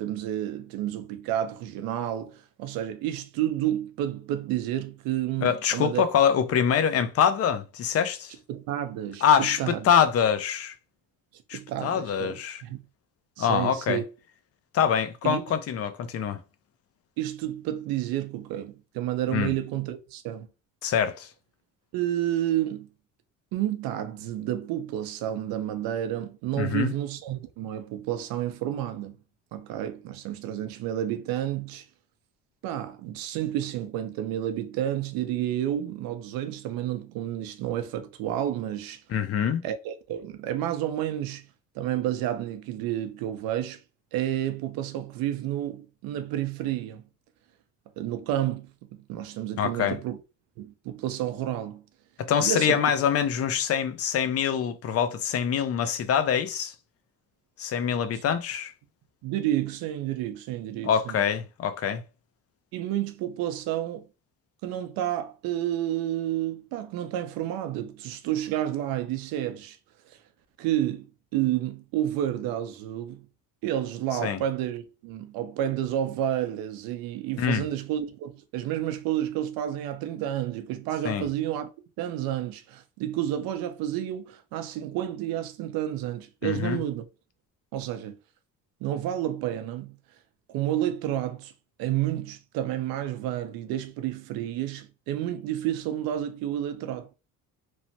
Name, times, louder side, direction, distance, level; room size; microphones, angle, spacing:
voice 1, 0.0-6.0 8.5-9.8 11.5-12.8 13.4-14.0 15.2-15.4 17.2-20.5 21.9-22.9 23.5-29.2 29.5-31.8 32.6-39.0 39.6-41.5 41.7-43.8 44.1-47.0 48.0-48.7 49.1-50.2 50.6-51.8 52.4-52.8 59.2-61.2 62.7-64.1 64.6-69.8 70.6-73.3 73.6-81.7 82.0-87.0 87.7-88.2 88.8-90.0 90.5-91.5 91.8-97.1, right 12 dB, 80° right, 0.6 m, -30 dB
voice 2, 5.4-8.3 9.2-10.7 11.5-12.6 13.4-14.0 14.7-16.4 19.3-19.5 20.8-21.3 26.6-26.9 39.1-39.6 49.6-50.0 52.2-56.7 57.6-58.7 60.8-62.0 74.2-74.4 77.4-77.7 81.0-81.3 86.4-86.8, left 8 dB, 45° left, 0.5 m, -25 dB
3.0 x 2.1 x 2.7 m
cardioid pair, 90°, 34 cm